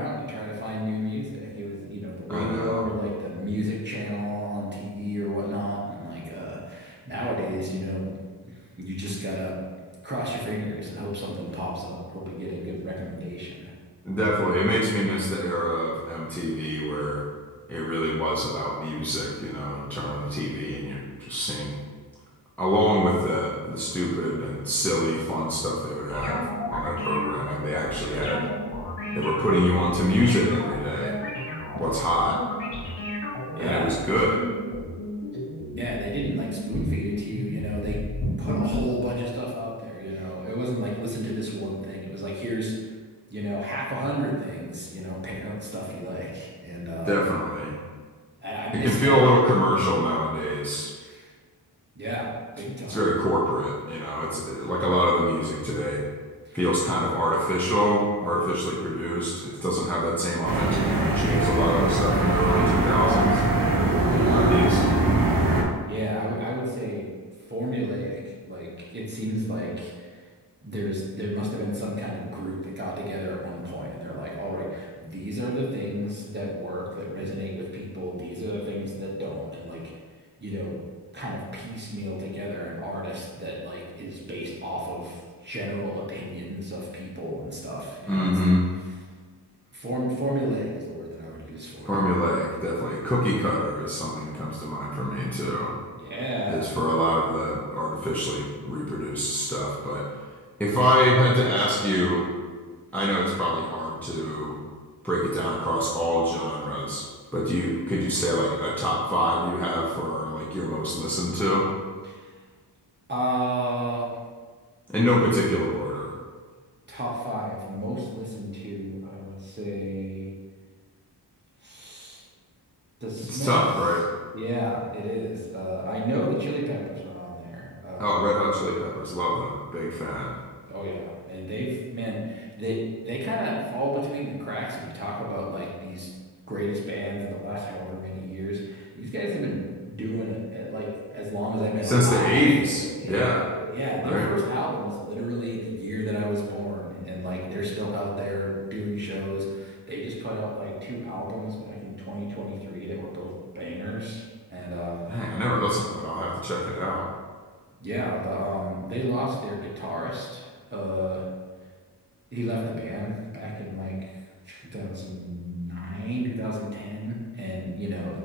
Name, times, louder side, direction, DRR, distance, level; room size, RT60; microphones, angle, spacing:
voice 1, 0.0-8.1 8.4-9.6 10.0-13.7 33.6-34.0 35.8-38.0 38.4-42.9 43.3-47.2 48.4-49.3 51.0-51.3 51.9-53.1 56.5-56.6 65.9-67.1 67.5-70.2 70.6-79.9 80.4-80.8 81.1-88.3 89.7-92.0 96.0-96.8 112.0-112.2 113.1-114.1 116.9-120.3 121.6-122.3 123.0-123.6 124.3-128.2 130.7-136.1 136.5-139.6 139.9-142.5 143.0-143.5 143.7-155.1 157.8-161.3 162.3-168.2, equal, 25° right, -4 dB, 1.1 m, -31 dB
voice 2, 2.3-2.8 14.0-17.2 17.7-21.8 22.6-28.5 29.1-31.1 31.8-32.4 33.6-34.4 47.0-47.8 48.7-50.9 52.9-56.0 56.5-63.4 63.9-64.9 88.1-88.6 91.8-95.7 96.5-100.1 100.6-102.2 102.9-104.6 105.0-107.1 107.3-111.7 114.9-116.1 123.3-124.0 128.0-130.3 141.8-143.4 144.0-144.3 155.1-157.1, equal, 5° left, -6 dB, 0.8 m, -25 dB
sound 1, 26.1-38.8, left 1 dB, 90° left, 1.0 m, -32 dB
sound 2, 60.4-65.6, right 2 dB, 50° right, 0.8 m, -22 dB
sound 3, 140.7-147.2, equal, 65° left, 0.9 m, -38 dB
4.3 x 2.7 x 4.4 m, 1.5 s
wide cardioid pair, 80°, 42 cm